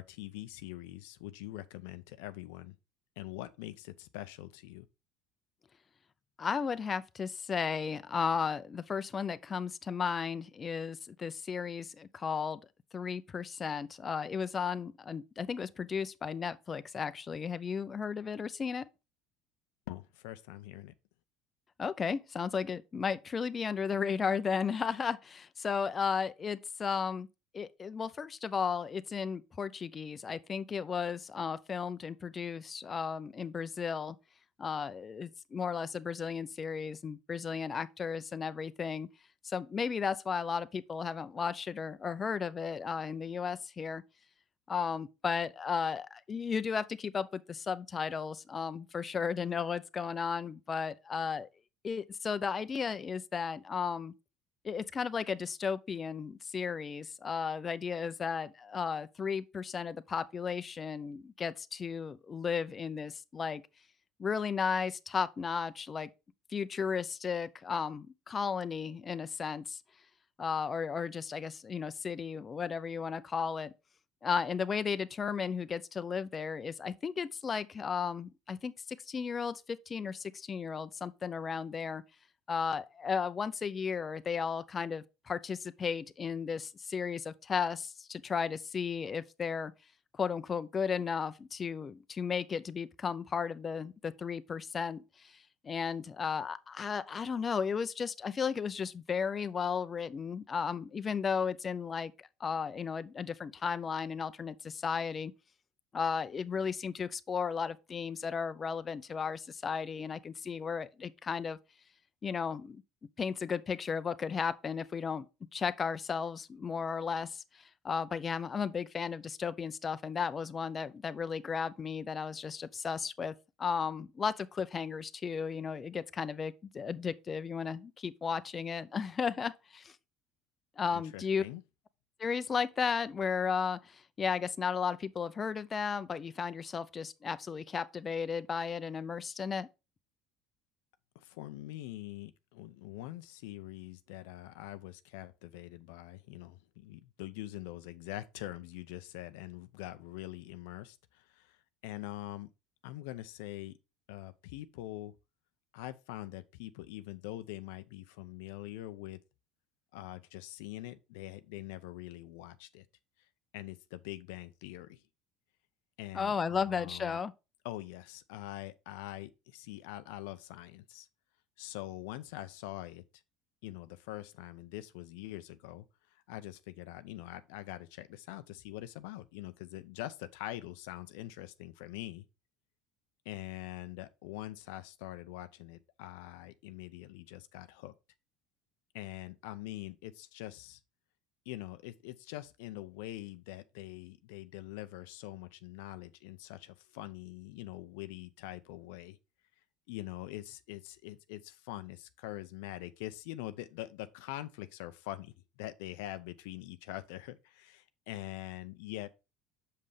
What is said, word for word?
T V series would you recommend to everyone, and what makes it special to you? I would have to say, uh, the first one that comes to mind is this series called three percent. Uh, it was on, on I think it was produced by Netflix, actually. Have you heard of it or seen it? Oh, first time hearing it. Okay, sounds like it might truly be under the radar then. So, uh, it's, um, it, it- well, first of all, it's in Portuguese. I think it was uh, filmed and produced um, in Brazil. Uh, it's more or less a Brazilian series and Brazilian actors and everything. So maybe that's why a lot of people haven't watched it or, or heard of it uh, in the U S here. Um, but, uh, you do have to keep up with the subtitles, um, for sure to know what's going on, but, uh, it so the idea is that, um, I it's kind of like a dystopian series. Uh, the idea is that, uh, three percent of the population gets to live in this, like, really nice, top-notch, like, futuristic, um, colony in a sense, uh, or or just I guess you know city, whatever you want to call it. Uh, and the way they determine who gets to live there is, I think it's like um, I think sixteen year olds, fifteen or sixteen year olds, something around there. Uh, uh, once a year, they all kind of participate in this series of tests to try to see if they're quote unquote good enough to to make it to become part of the the three percent. And, uh, I I don't know, it was just I feel like it was just very well written, um, even though it's in, like, uh, you know, a a different timeline, an alternate society. Uh, it really seemed to explore a lot of themes that are relevant to our society, and I can see where it it kind of, you know, paints a good picture of what could happen if we don't check ourselves more or less. Uh, but yeah, I'm I'm a big fan of dystopian stuff, and that was one that that really grabbed me that I was just obsessed with. Um, lots of cliffhangers too. You know, it gets kind of ad- addictive. You want to keep watching it. um, do you Interesting. series like that where, uh, yeah, I guess not a lot of people have heard of them, but you found yourself just absolutely captivated by it and immersed in it? For me, w- one series that uh, I was captivated by, you know, y- though using those exact terms you just said, and got really immersed. And um, I'm gonna say, uh, people. I found that people, even though they might be familiar with uh, just seeing it, they they never really watched it. And it's The Big Bang Theory. And Oh, I love that um, show. oh yes, I I see. I I love science. So once I saw it, you know, the first time, and this was years ago, I just figured out, you know, I I got to check this out to see what it's about, you know, because it just the title sounds interesting for me. And once I started watching it, I immediately just got hooked. And I mean, it's just, you know, it, it's just in the way that they they deliver so much knowledge in such a funny, you know, witty type of way. You know, it's it's it's it's fun, it's charismatic, it's, you know, the the, the conflicts are funny that they have between each other. And yet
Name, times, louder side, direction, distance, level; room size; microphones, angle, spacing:
voice 1, 0.0-2.8 3.2-4.9 19.9-20.9 130.9-131.6 141.1-151.6 151.8-152.5 152.8-153.8 154.1-155.1 155.7-159.2 159.9-162.9 163.5-165.0 166.0-167.2 167.6-171.1 171.6-173.0 173.6-175.9 176.3-182.2 183.3-187.9 188.9-190.8 191.5-199.2 199.9-209.1, left 16 dB, 80° left, 0.5 m, -44 dB
voice 2, 6.4-12.6 12.9-18.9 21.8-27.3 27.5-34.2 34.6-39.1 39.4-44.0 44.7-51.5 51.8-54.1 54.6-63.6 64.2-66.1 66.5-69.8 70.4-73.7 74.2-82.0 82.5-89.7 90.1-102.1 102.4-105.3 105.9-111.6 112.2-112.8 113.2-115.3 115.5-130.0 130.8-131.4 132.2-139.7 166.1-167.3, left 6 dB, 30° left, 0.5 m, -34 dB
6.6 x 5.4 x 3.3 m
supercardioid pair, 95°, 0 cm